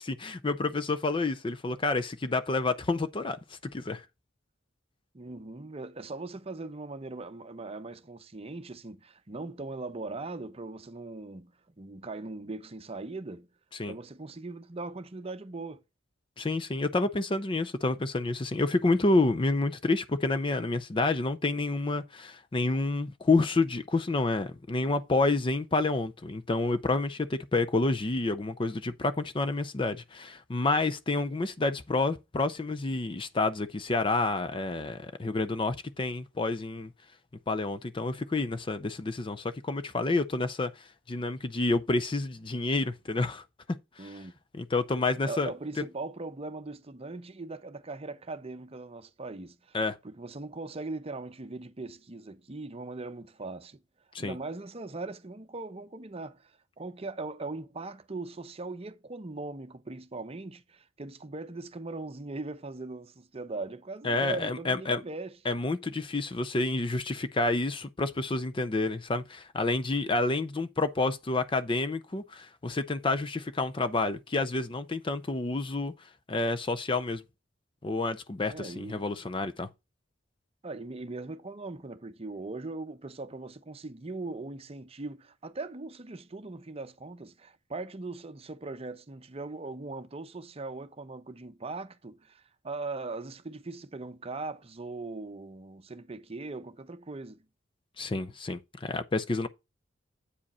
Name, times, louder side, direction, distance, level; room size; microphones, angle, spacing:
voice 1, 0.0-3.4 3.7-4.0 13.8-13.9 16.4-36.9 37.5-43.4 44.0-44.2 44.5-45.5 49.7-50.0 54.1-54.4 64.0-65.0 65.5-75.9 76.3-77.2 77.8-79.7 98.0-99.5, left 2 dB, 25° left, 0.5 m, -29 dB
voice 2, 5.1-13.5 13.8-15.8 44.0-44.3 45.2-49.8 50.0-53.8 54.2-65.6 78.5-79.3 80.6-97.4, right 3 dB, 30° right, 0.7 m, -40 dB
8.3 x 5.1 x 4.2 m
head